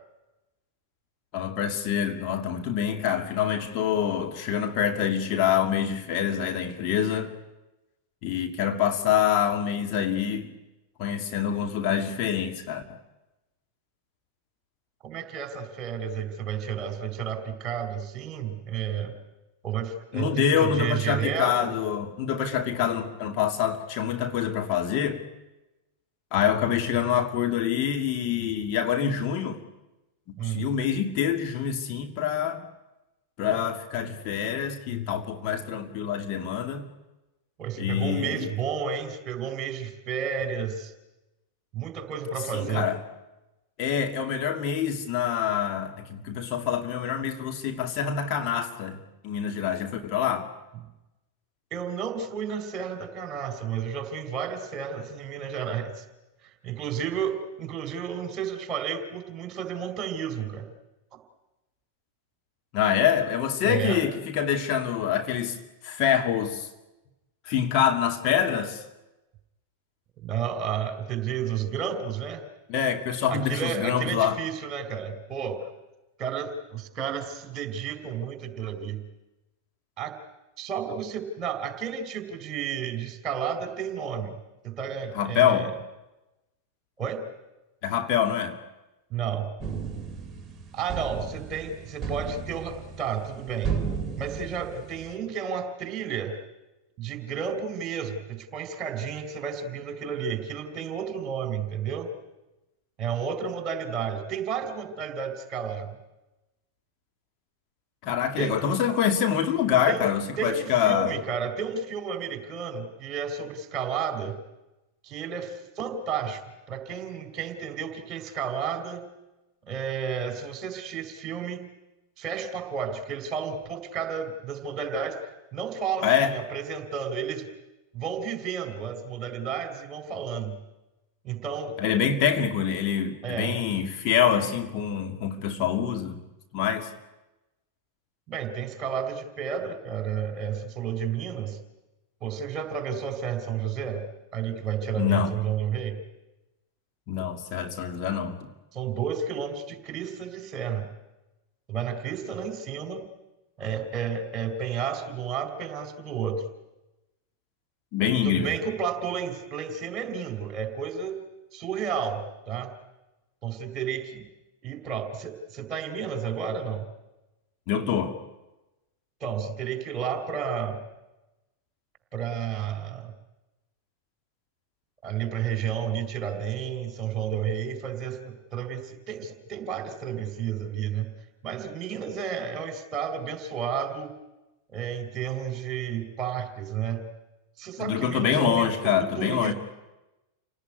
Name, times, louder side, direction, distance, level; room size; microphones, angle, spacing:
voice 1, 1.3-7.3 8.2-10.5 11.0-12.8 20.1-25.2 26.3-29.6 30.3-32.6 33.4-36.8 37.8-38.5 42.5-43.0 43.8-49.0 49.2-50.5 62.7-65.6 65.8-66.7 67.5-68.8 72.7-74.4 85.1-85.7 87.8-88.6 108.0-111.2 126.0-126.4 131.8-136.2 136.5-136.9 145.0-145.4 147.1-148.5 157.9-158.5 167.7-168.2 187.8-189.5, left 9 dB, 40° left, 2.3 m, -26 dB
voice 2, 15.0-19.1 19.6-21.7 30.4-30.7 37.6-40.9 41.7-42.9 51.7-56.0 56.4-60.7 61.1-61.2 63.6-64.0 70.2-72.4 73.3-75.7 76.2-79.0 80.0-80.1 80.6-84.4 84.6-85.7 87.0-87.2 89.1-89.5 90.7-93.8 94.2-96.3 97.0-102.1 103.0-105.9 108.4-108.6 109.9-110.1 110.4-114.4 115.0-116.4 116.7-119.1 119.7-121.7 122.2-125.2 125.5-127.5 127.9-130.5 131.2-131.7 133.2-133.6 138.3-141.6 142.2-144.0 144.3-146.0 148.7-150.9 151.7-153.0 153.6-156.4 158.2-161.2 161.5-162.8 163.4-164.2 164.6-166.8 169.2-170.8 172.1-173.1 175.0-181.1 181.4-184.1 184.7-187.0 187.6-189.5, right 7 dB, 30° right, 4.2 m, -32 dB
sound 1, 89.6-95.2, right 6 dB, 10° right, 4.0 m, -34 dB
29.0 x 18.0 x 9.7 m
figure-of-eight pair, 90°, 0 cm